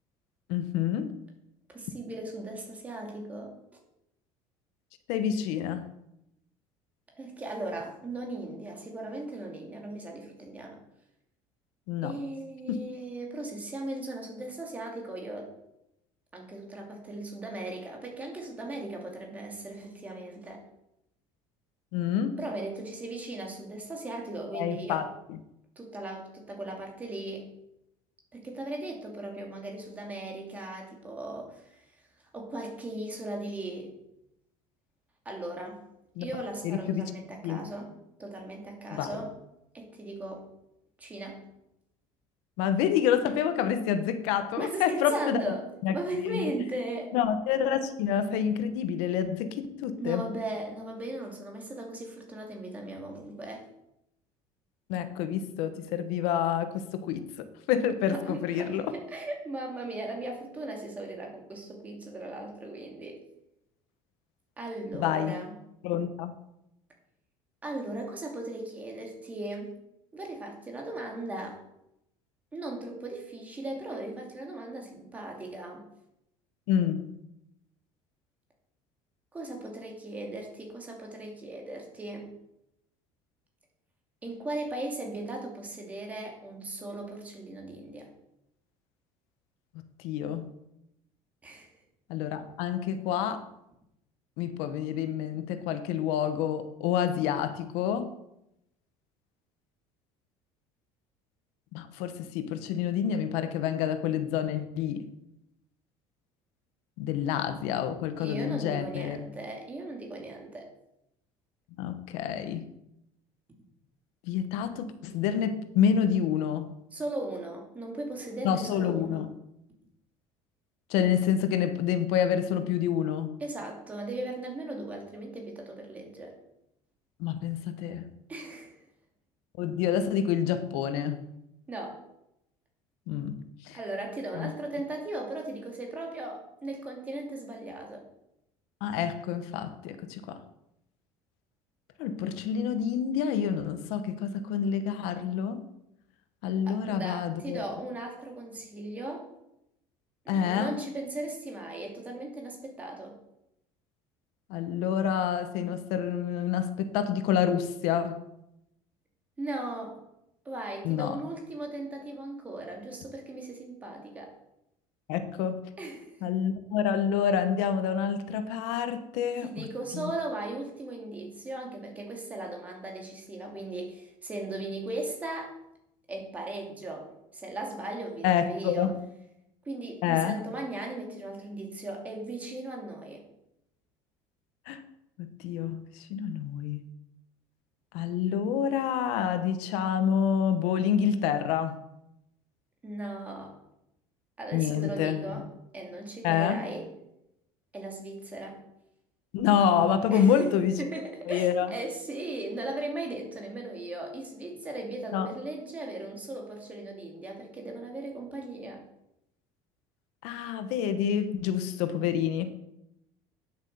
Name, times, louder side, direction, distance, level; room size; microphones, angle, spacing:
voice 1, 0.5-1.2 5.1-5.9 11.9-12.2 12.7-12.9 21.9-22.4 24.5-25.4 36.2-36.3 36.6-37.1 37.4-37.7 38.9-39.2 42.6-45.5 45.8-46.5 47.1-50.3 54.9-58.9 65.0-65.4 65.8-66.3 76.7-77.1 90.0-90.5 92.1-93.5 94.4-98.1 101.7-105.1 107.0-109.2 111.8-112.7 114.3-116.8 118.4-119.3 120.9-123.4 127.2-128.1 129.6-131.2 133.1-133.8 134.3-134.5 138.8-140.4 142.0-145.7 146.4-147.6 150.3-150.8 154.5-158.2 160.8-161.2 165.1-165.7 166.2-169.7 169.9-170.1 178.2-179.0 180.0-180.4 184.7-184.8 185.2-186.8 187.9-191.9 194.5-195.4 196.2-196.6 199.3-200.7 201.3-201.7 205.1-205.4 210.2-212.5, left 9 dB, 80° left, 1.1 m, -28 dB
voice 2, 1.7-3.5 7.2-10.8 12.0-15.5 16.3-20.6 22.4-25.1 25.8-27.5 28.3-31.8 32.3-33.9 35.2-35.8 36.2-37.9 38.2-39.3 39.7-40.5 41.0-41.4 44.6-45.7 45.9-47.1 50.0-53.6 58.1-63.2 64.6-65.5 67.6-69.7 70.1-71.6 72.5-75.8 79.3-82.3 84.2-88.1 91.4-91.7 108.2-110.7 116.9-119.2 123.4-126.4 128.3-128.8 131.7-132.0 133.7-138.0 146.7-149.2 150.2-153.1 159.4-160.0 160.4-164.3 165.8-166.3 169.4-175.6 176.1-178.9 179.7-183.2 192.8-193.6 194.4-195.4 195.7-196.9 197.7-198.6 200.1-200.5 200.8-208.8, right 2 dB, 15° right, 2.6 m, -37 dB
9.8 x 8.1 x 6.9 m
cardioid pair, 170°, 10 cm